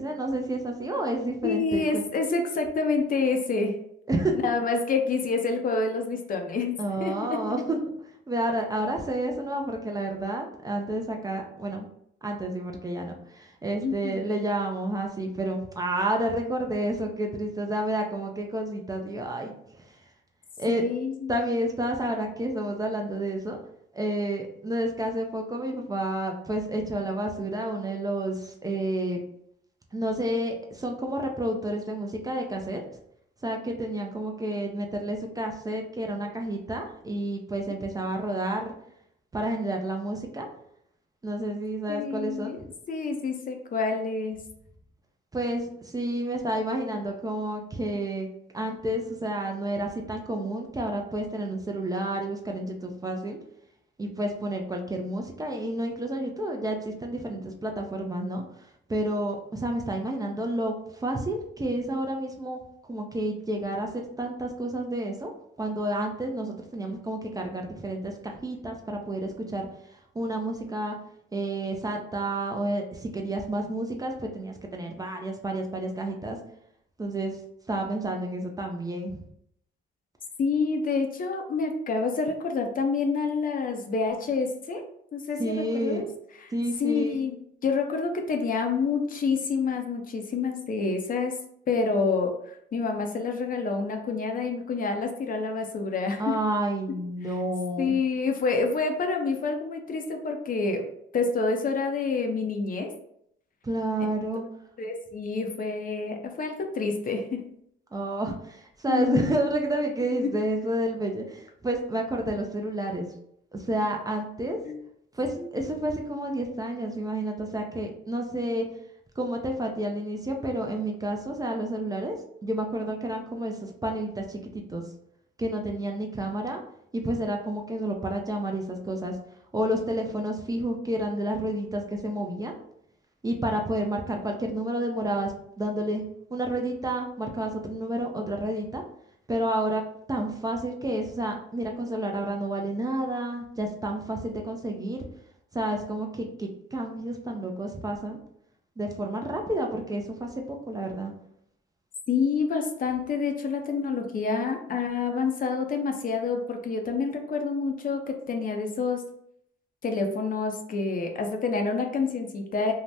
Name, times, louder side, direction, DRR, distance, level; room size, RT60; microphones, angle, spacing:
voice 1, 0.0-2.0 4.1-4.4 6.8-7.8 8.3-11.9 12.2-19.5 19.9-20.0 20.6-20.8 21.3-23.6 23.9-29.2 29.9-32.8 33.4-38.7 39.3-40.5 41.2-42.6 45.3-48.3 48.5-53.4 54.0-58.4 58.9-62.6 62.9-65.3 65.6-69.7 70.1-71.0 71.3-76.4 77.0-77.4 77.7-79.2 85.4-86.0 86.5-87.2 96.2-97.9 103.6-104.4 107.9-113.1 113.5-114.6 115.1-118.6 119.2-122.2 122.4-124.8 125.4-126.6 126.9-129.1 129.5-132.6 133.2-136.0 136.3-138.8 139.3-139.8 140.1-145.0 145.5-148.2 148.8-151.1, right 1 dB, 20° right, 2 dB, 0.4 m, -30 dB
voice 2, 1.4-3.7 4.4-7.4 13.8-14.4 20.7-21.4 41.9-42.6 42.9-44.4 59.7-59.8 80.4-84.8 85.1-86.1 86.8-87.4 87.6-91.3 91.7-96.4 97.8-100.8 101.1-102.9 104.8-107.4 108.9-109.3 110.2-110.3 114.6-114.8 115.4-115.5 152.1-159.0 159.8-162.7, left 4 dB, 45° left, 4 dB, 0.5 m, -28 dB
2.7 x 2.1 x 3.3 m, 0.72 s
cardioid pair, 90°, 20 cm